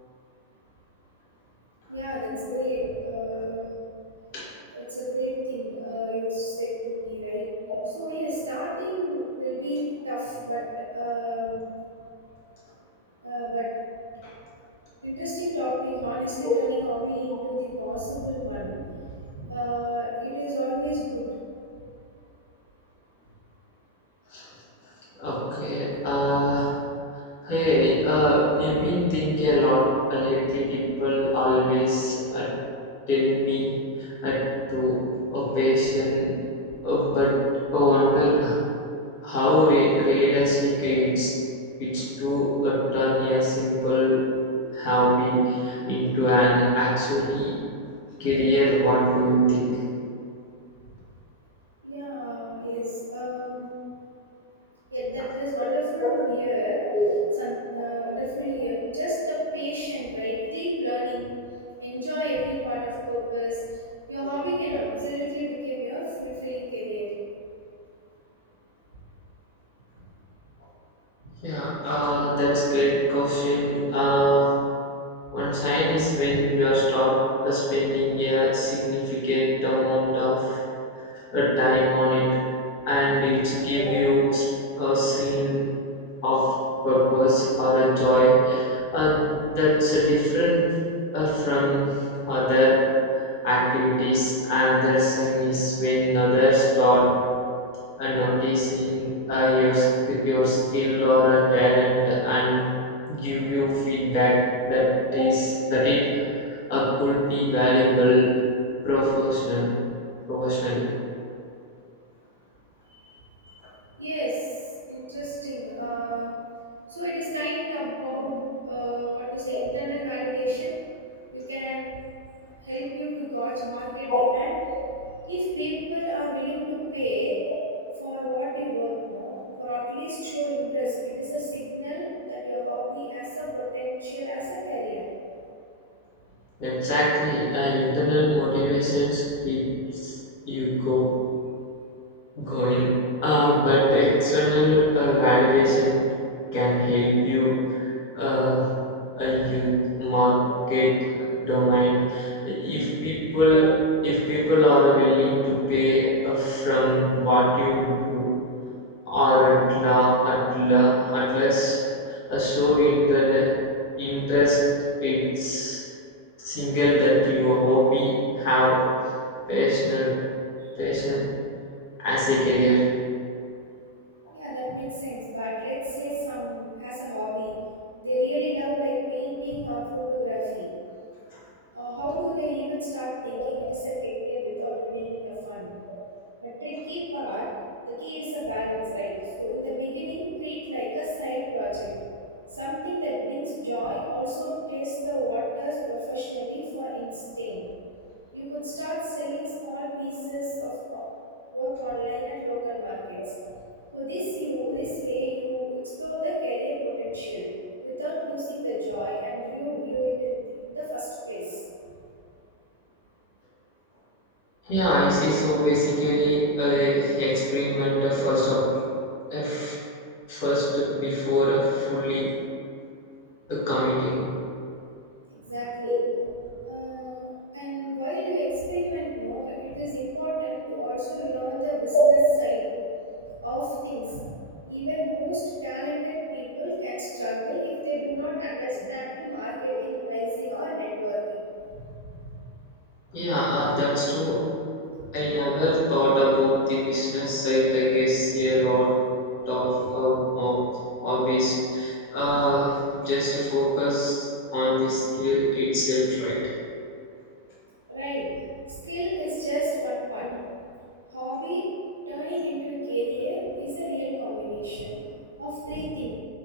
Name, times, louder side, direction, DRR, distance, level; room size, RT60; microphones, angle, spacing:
voice 1, 1.9-3.7 4.7-7.4 7.9-10.6 10.9-11.6 13.2-13.7 15.0-18.8 19.3-21.2 51.8-53.7 54.9-56.8 57.4-61.3 61.8-63.5 64.1-67.1 113.4-113.6 114.0-114.4 114.9-116.3 116.9-118.3 118.6-120.8 121.3-121.9 122.6-124.5 125.3-127.4 128.0-135.0 174.3-177.5 178.0-180.6 181.7-185.7 186.4-187.5 187.8-189.1 189.4-191.9 192.5-197.1 197.4-197.6 198.3-201.0 201.5-203.2 203.9-207.5 207.8-210.4 210.7-211.4 225.3-225.9 226.6-227.3 227.5-232.6 233.4-234.2 234.7-241.4 257.9-258.3 258.8-260.2 261.1-261.6 262.1-265.0 265.4-266.1, equal, 80° right, -6 dB, 0.5 m, -30 dB
voice 2, 25.1-26.7 27.4-32.5 33.1-34.4 34.7-35.0 35.3-36.3 36.8-37.4 37.7-38.6 39.2-41.3 41.8-44.2 44.7-47.6 48.2-49.8 55.6-55.7 56.0-56.1 56.9-57.1 71.4-74.5 75.3-80.6 81.0-82.3 82.8-84.4 84.8-85.6 86.2-86.5 86.8-90.6 91.1-92.8 93.1-97.1 98.0-102.7 103.1-108.3 108.8-109.7 110.3-110.9 124.1-124.2 127.4-127.5 136.6-139.7 140.0-140.1 140.4-141.1 142.4-142.9 143.2-146.1 146.5-148.6 149.2-151.0 151.3-153.7 154.0-158.3 159.0-161.8 162.1-163.5 164.0-164.6 165.0-165.8 166.4-168.8 169.5-170.1 170.7-171.3 172.0-172.9 183.6-183.7 214.6-218.7 219.3-219.8 220.3-222.3 223.5-224.3 225.8-226.0 231.9-232.0 243.1-244.4 245.1-248.9 249.5-250.6 251.0-256.5 260.2-260.3, equal, 45° left, -7 dB, 1.3 m, -22 dB
3.5 x 2.2 x 3.1 m, 2.4 s
figure-of-eight pair, 90°, 0 cm